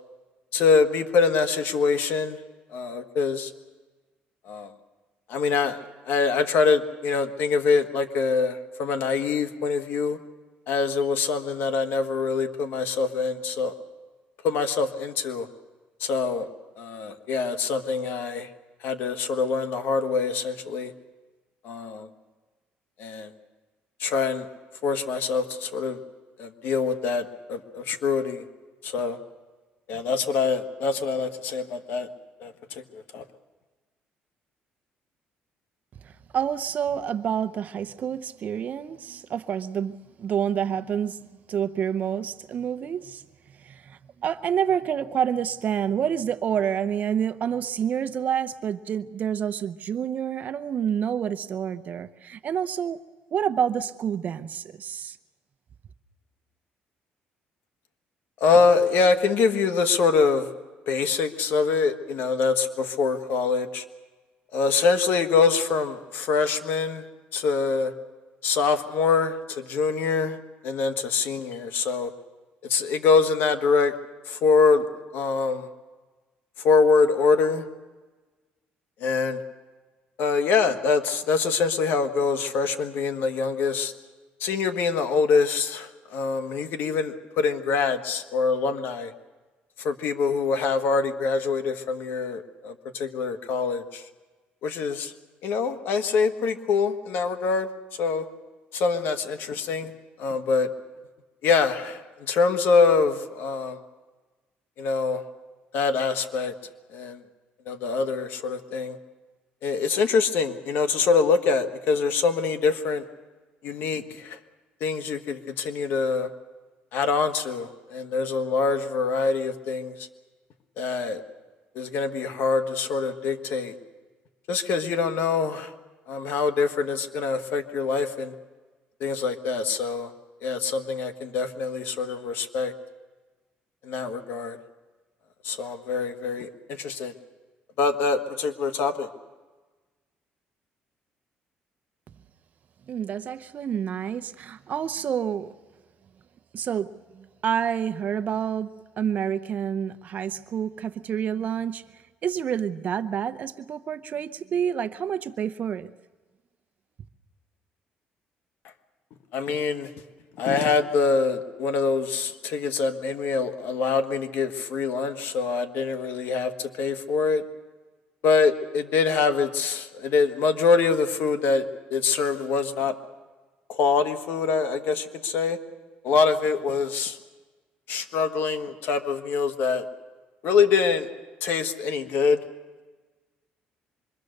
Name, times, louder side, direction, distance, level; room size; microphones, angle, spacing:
voice 1, 0.5-2.4 2.7-3.5 4.5-4.7 5.3-5.8 6.0-10.2 10.7-13.7 14.4-15.5 16.0-16.5 16.8-18.5 18.8-20.9 21.6-22.1 23.0-23.3 24.0-24.5 24.8-26.0 26.4-28.4 28.8-29.2 29.9-32.1 32.4-33.2 58.4-60.5 60.9-63.8 64.5-67.0 67.3-67.9 68.4-70.4 70.6-72.1 72.6-73.9 74.3-74.9 75.1-75.7 76.6-77.6 79.0-79.4 80.2-83.9 84.4-89.1 89.8-94.0 94.6-95.1 95.4-97.7 98.0-98.2 98.7-99.9 100.2-100.7 101.4-103.8 104.8-105.2 105.7-106.5 106.9-107.2 107.6-109.0 109.6-113.0 113.6-114.4 114.8-116.3 116.9-120.1 120.8-121.2 121.7-123.8 124.5-125.7 126.1-128.3 129.0-130.1 130.4-132.7 133.8-134.6 135.4-137.1 137.8-139.1 159.3-159.9 160.4-167.4 168.2-172.9 173.7-175.6 176.0-177.2 177.9-179.9 180.4-181.1 181.4-182.4, left 5 dB, 75° left, 1.5 m, -24 dB
voice 2, 36.0-41.2 41.5-43.2 43.6-53.0 53.3-55.2 142.9-145.5 146.5-148.7 149.0-151.8 152.2-155.9, right 8 dB, 50° right, 0.8 m, -28 dB
25.5 x 23.0 x 6.6 m
cardioid pair, 125°, 4 cm